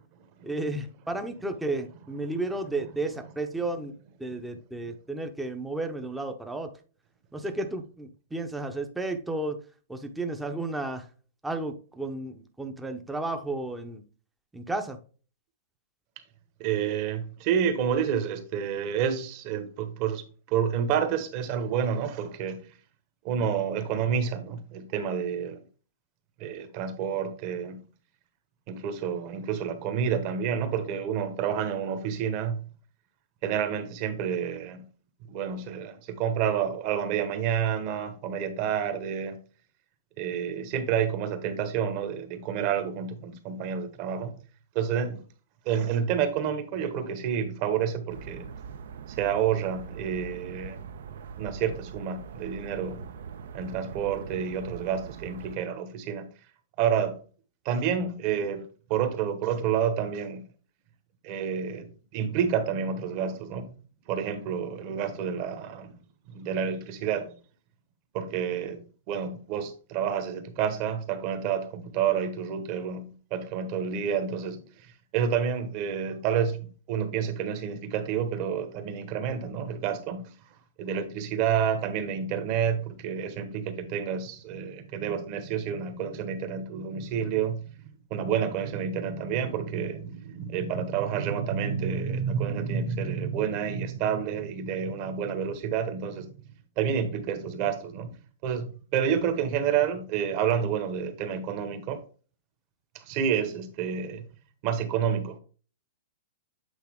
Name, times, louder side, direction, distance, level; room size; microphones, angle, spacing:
voice 1, 0.4-3.9 4.2-6.7 7.3-9.6 9.9-11.1 11.4-14.0 14.5-15.0, right 2 dB, 5° right, 0.7 m, -33 dB
voice 2, 16.6-22.7 23.2-25.6 26.4-27.8 28.7-32.6 33.4-34.8 35.2-39.4 40.2-44.3 44.7-45.2 45.6-48.5 49.1-50.8 51.4-53.0 53.5-56.2 56.8-57.2 57.6-58.6 58.9-60.4 61.2-63.7 64.1-65.9 66.3-67.3 68.1-68.8 69.1-80.3 80.8-87.7 88.1-96.3 96.8-98.1 98.4-102.0 102.9-104.3 104.6-105.4, right 8 dB, 35° right, 1.2 m, -29 dB
sound 1, 48.1-55.6, right 6 dB, 70° right, 0.7 m, -42 dB
8.3 x 4.0 x 3.6 m
hypercardioid pair, 165°, 0 cm